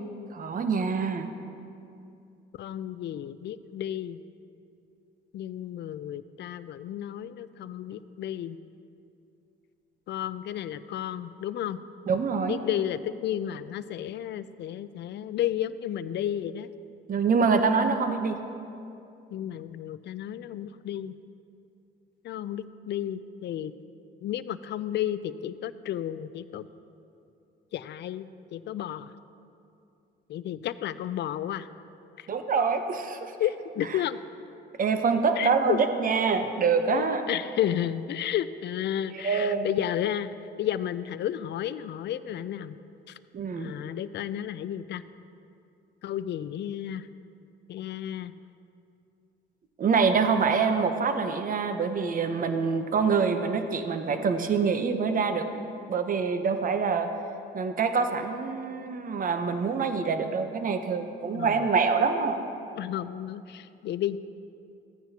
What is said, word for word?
Khó nha. Con gì biết đi, nhưng mà người ta vẫn nói nó không biết đi. Con, cái này là con đúng không? Đúng rồi. Biết đi là tất nhiên là nó sẽ sẽ sẽ đi giống như mình đi vậy đó. Rồi, nhưng mà người ta nói nó không biết đi. Nhưng mà người ta nói nó không biết đi. Nó không biết đi thì nếu mà không đi thì chỉ có trường, chỉ có chạy, chỉ có bò. Vậy thì chắc là con bò quá. Đúng rồi. Đúng không? Ê, phân tích có logic nha, được á. À, bây giờ ha, bây giờ mình thử hỏi hỏi các bạn nào. Ừ. À, để coi nó là cái gì ta? Câu gì nha. Yeah. Này nó không phải một phát là nghĩ ra, bởi vì mình con người mà nói chuyện mình phải cần suy nghĩ mới ra được, bởi vì đâu phải là cái có sẵn mà mình muốn nói gì là được đâu. Cái này thường cũng phải mẹo lắm. À, vậy đi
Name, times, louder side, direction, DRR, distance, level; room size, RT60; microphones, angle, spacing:
voice 1, 0.3-1.3 12.1-12.6 17.1-18.4 32.3-33.3 34.8-37.2 39.2-39.7 43.3-43.7 49.8-55.5 55.9-57.1 57.5-62.4, right 5 dB, 45° right, 7 dB, 0.8 m, -25 dB
voice 2, 2.6-4.2 5.3-8.6 10.1-11.8 12.5-16.7 19.3-21.2 22.2-23.7 24.2-26.7 27.7-29.1 30.3-31.7 32.2-32.3 33.4-34.2 35.4-35.8 36.9-40.3 40.6-42.8 43.1-43.2 43.5-45.0 46.0-47.1 47.7-48.3 61.3-61.6 62.8-64.2, left 11 dB, 60° left, 15 dB, 0.4 m, -32 dB
14.5 x 9.4 x 2.8 m, 2.6 s
cardioid pair, 90°, 20 cm